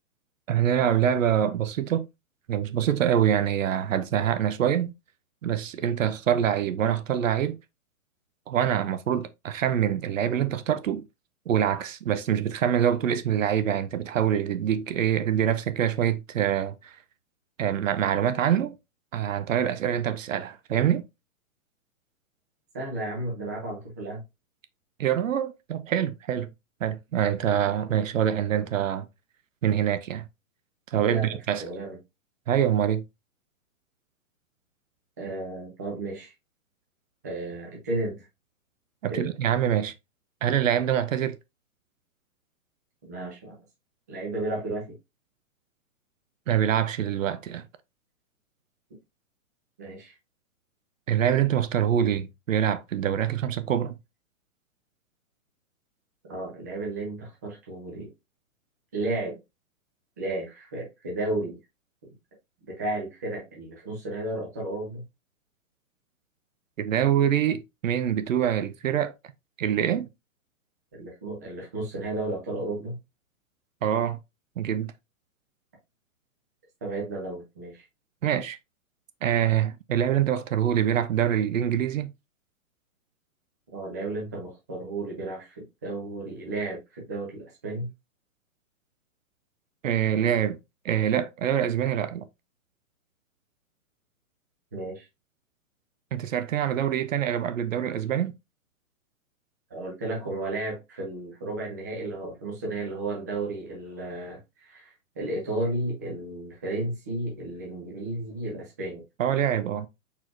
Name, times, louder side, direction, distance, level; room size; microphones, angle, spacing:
voice 1, 0.5-2.1 2.5-4.9 5.4-7.6 8.5-11.0 11.5-16.9 17.6-18.8 19.1-21.0 25.0-26.5 26.8-29.1 29.6-30.2 30.9-31.6 32.5-33.0 39.0-39.9 40.4-41.3 46.5-47.6 51.1-53.9 66.8-69.1 69.6-70.1 73.8-74.2 74.6-74.9 78.2-78.6 79.2-82.1 89.8-90.6 90.8-92.3 96.1-98.3 109.2-109.9, right 9 dB, 65° right, 0.6 m, -25 dB
voice 2, 22.7-24.2 31.0-31.3 31.6-32.0 35.2-36.3 37.2-38.3 39.1-39.3 43.1-43.5 44.1-44.9 49.8-50.2 56.3-58.1 58.9-59.4 60.2-61.6 62.7-65.0 71.0-73.0 76.8-77.8 83.7-87.9 94.7-95.1 99.7-109.0, right 2 dB, 15° right, 0.6 m, -33 dB
4.5 x 4.2 x 2.5 m
hypercardioid pair, 180°, 42 cm